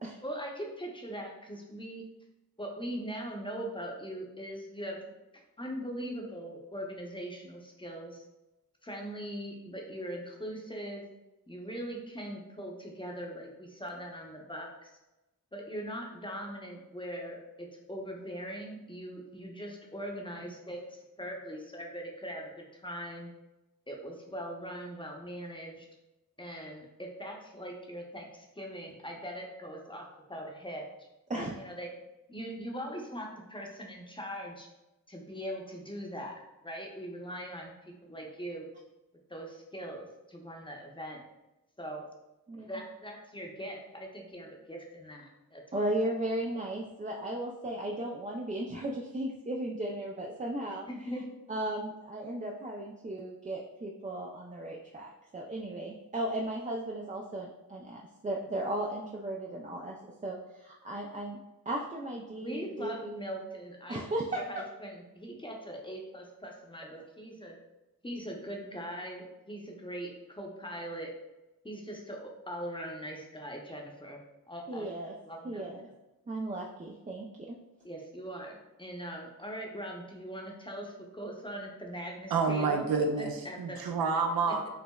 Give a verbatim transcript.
Well, I can picture that because we, what we now know about you is you have unbelievable organizational skills, friendly, but you're inclusive. You really can pull together, like we saw that on the Bucks, but you're not dominant where it's overbearing. You you just organize things superbly so everybody could have a good time. It was well run, well managed. And if that's like your Thanksgiving, I bet it goes off without a hitch. You know, they you you always want the person in charge to be able to do that, right? We rely on people like you with those skills to run the event. So Yeah. that that's your gift. I think you have a gift in that. That's Well, you're very nice. But I will say I don't want to be in charge of Thanksgiving dinner, but somehow um, I end up having to get people on the right track. So anyway, oh, and my husband is also an, an S. They're they're all introverted and all S's. So I, I'm after my D, We love D. Milton. I think your husband, he gets an A plus plus in my book. He's a he's a good guy. He's a great co-pilot. He's just a all around nice guy, Jennifer. I, He I is. love He knowing is. him. I'm lucky. Thank you. Yes, you are. And um, all right, Rob, do you want to tell us what goes on at the Magnus Oh my table goodness, at the drama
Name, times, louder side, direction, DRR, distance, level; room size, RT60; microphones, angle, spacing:
voice 1, 0.2-2.0 2.6-5.0 5.3-8.2 8.8-11.1 11.5-14.9 15.5-23.3 23.9-25.9 26.4-31.1 31.3-31.9 32.3-34.7 35.1-38.7 39.3-41.2 41.8-42.1 42.6-45.6 50.9-51.2 62.4-64.0 64.3-67.6 68.0-71.1 71.6-74.9 75.2-75.7 77.8-82.9 83.2-83.8, equal, 15° left, 0 dB, 0.8 m, -41 dB
voice 2, 45.7-50.9 51.5-60.0 60.2-61.4 61.7-63.2 63.9-64.4 74.7-75.1 75.4-75.9 76.3-77.6, right 1 dB, 20° right, -1 dB, 0.4 m, -36 dB
voice 3, 82.3-84.7, right 4 dB, 70° right, 4 dB, 0.6 m, -29 dB
5.8 x 2.0 x 2.3 m, 1.0 s
supercardioid pair, 45°, 38 cm